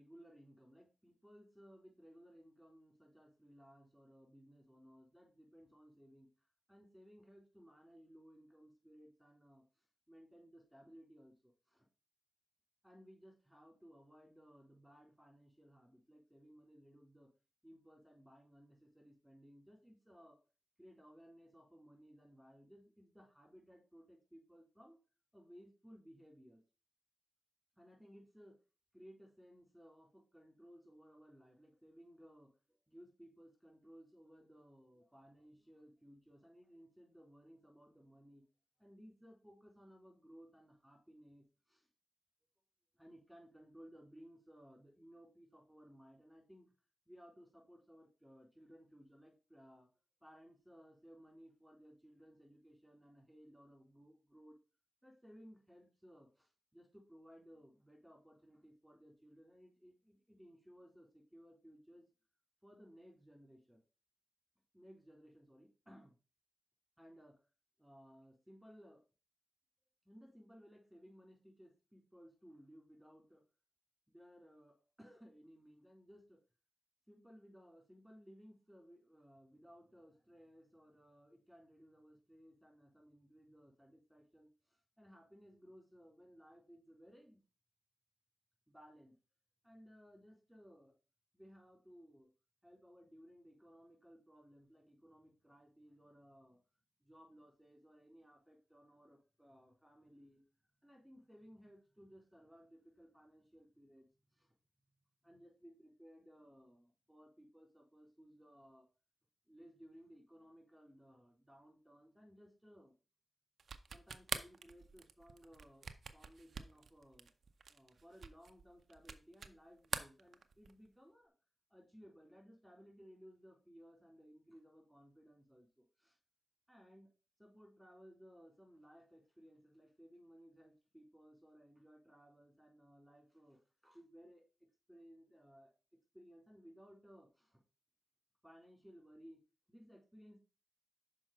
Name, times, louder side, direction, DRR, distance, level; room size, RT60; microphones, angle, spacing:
voice 1, 0.0-6.3 6.7-9.6 10.1-11.9 12.8-17.3 17.6-20.4 20.8-25.0 25.3-26.6 27.8-28.6 28.9-38.5 38.8-41.9 42.9-46.7 47.1-49.9 50.2-54.6 55.0-62.0 62.6-63.8 64.7-66.2 67.0-67.4 67.8-69.0 70.0-73.4 74.1-76.4 77.1-87.4 88.7-89.2 89.6-91.0 91.3-92.3 92.6-96.6 97.0-100.4 100.8-104.5 105.2-108.9 109.5-112.9 113.9-117.3 117.7-121.3 121.7-126.2 126.7-127.1 127.4-135.7 136.1-137.6 138.4-139.4 139.7-140.4, equal, 5° right, 0 dB, 3.7 m, -61 dB
sound 1, 113.6-119.6 119.8-120.9, right 5 dB, 70° right, 0.6 m, -45 dB
6.3 x 4.8 x 5.0 m, 0.33 s
supercardioid pair, 40°, 0 cm